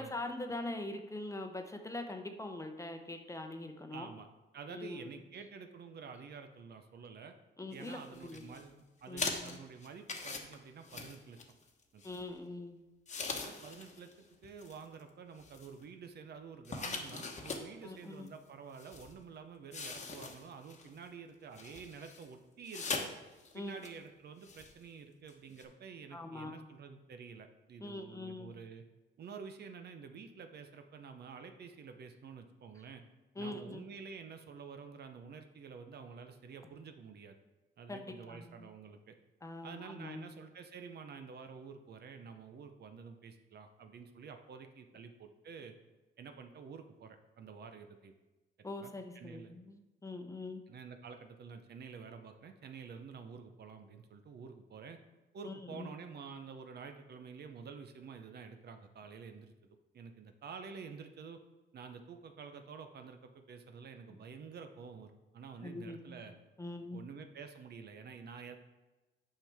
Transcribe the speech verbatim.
சார்ந்து தானே இருக்குங்க பட்சத்தில கண்டிப்பா உங்கள்ட்ட கேட்டு அணுகியிருக்கணும். ஆமா. அதாவது ம். என்னை கேட்டெடுக்கணுங்கிற அதிகாரத்தில நான் சொல்லல. ம். ஏன்னா இல்ல அதனுடைய புரியுது. ம அது ம். அதனுடைய மதிப்பு பார்த்தீங்க அப்படின்னா பதினெட்டு லட்சம் அது. ம், ம். பதினெட்டு லட்சத்துக்கு வாங்குறப்ப நமக்கு அது ஒரு வீடு சேர்ந்து அது ஒரு கிராமம் தான். ஒரு வீடு ம், சேர்ந்து வந்தா ம். பரவால்ல. ஒண்ணுமில்லாம வெறும் இடத்த வாங்கணும். அதுவும் பின்னாடி இருக்க அதே நிலத்த ஒட்டி இருக்க பின்னாடி ம். இடத்துல வந்து பிரச்சனையும் இருக்கு அப்படிங்கிறப்ப எனக்கு ஆமா. என்ன சொல்றதுன்னு தெரியல. இது ம், இது ஒரு ம். இன்னொரு விஷயம் என்னன்னா, இந்த வீட்ல பேசுறப்ப நாம அலைபேசியில பேசினோம்னு வச்சுக்கோங்களேன், ம், நாம ம். உண்மையிலேயே என்ன சொல்ல வரோங்கிற அந்த உணர்ச்சிகள வந்து அவங்களால சரியா புரிஞ்சுக்க முடியாது. அது கொஞ்சம் கண்டிப்பா. வயசானவங்களுக்கு. ஆ, அதனால நான் என்ன ஆமாங்க. சொல்லிட்டேன், "சரிம்மா நான் இந்த வாரம் ஊருக்கு வரேன். நம்ம ஊருக்கு வந்ததும் பேசிக்கலாம்." அப்படின்னு சொல்லி அப்போதைக்கு தள்ளி போட்டு என்ன பண்ணிட்டேன், ஊருக்கு போறேன். அந்த வார இறுதியில. ஓ! சரிங்களா? சரி, சென்னையில சரிங்க. ம், ம். ஏன்னா இந்த காலகட்டத்தில நான் சென்னையில வேலை பார்க்குறேன். சென்னையிலிருந்து நான் ஊருக்கு போலாம் அப்படின்னு சொல்லிட்டு ஊருக்கு போறேன். ம், ஊருக்கு ம். போனோனே ம அந்த ஒரு ஞாயிற்றுக்கிழமையிலேயே முதல் விஷயமா இதுதான் எடுக்குறாங்க காலையில எந்திரிச்சதும். எனக்கு இந்த காலையில எந்திரிச்சதும் நான் அந்த தூக்க கலக்கத்தோட உட்கார்ந்திருக்கப்ப பேசுறதுல எனக்கு பயங்கர கோவம் வரும். ஆனா வந்து இந்த இடத்துல கண்டிப்பா. ம். ஒண்ணுமே பேச முடியல. ஏன்னா நான்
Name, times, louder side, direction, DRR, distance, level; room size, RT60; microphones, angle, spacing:
voice 1, 0.0-4.1 4.7-5.1 7.6-8.4 9.1-9.6 12.0-12.8 17.8-18.3 23.5-23.8 26.1-26.7 27.8-28.6 33.3-33.9 37.9-38.7 39.4-40.3 48.6-50.6 55.4-55.9 64.1-64.2 65.6-66.3 66.6-67.0, left 2 dB, 15° left, 5 dB, 0.8 m, -43 dB
voice 2, 3.9-4.3 4.5-7.3 7.7-11.4 11.9-12.1 13.3-23.1 23.5-28.8 29.2-33.0 33.4-37.4 37.8-39.2 39.6-45.7 46.2-48.1 48.8-49.5 50.7-55.0 55.3-59.5 59.9-61.4 61.7-66.3 66.9-68.6, right 5 dB, 55° right, 7 dB, 0.7 m, -49 dB
sound 1, 7.7-8.6 9.2-11.7 12.0-12.2 13.1-14.1 14.4-14.8 15.4-15.8 16.6-17.7 18.3-18.4 18.8-19.1 19.7-20.9 21.5-22.2 22.6-23.1 23.4-23.5 23.8-24.0 24.4-24.7 25.3-25.4 25.6-25.7, left 4 dB, 35° left, 1.1 m, -41 dB
8.9 x 5.7 x 3.5 m, 1.1 s
cardioid pair, 90°, 20 cm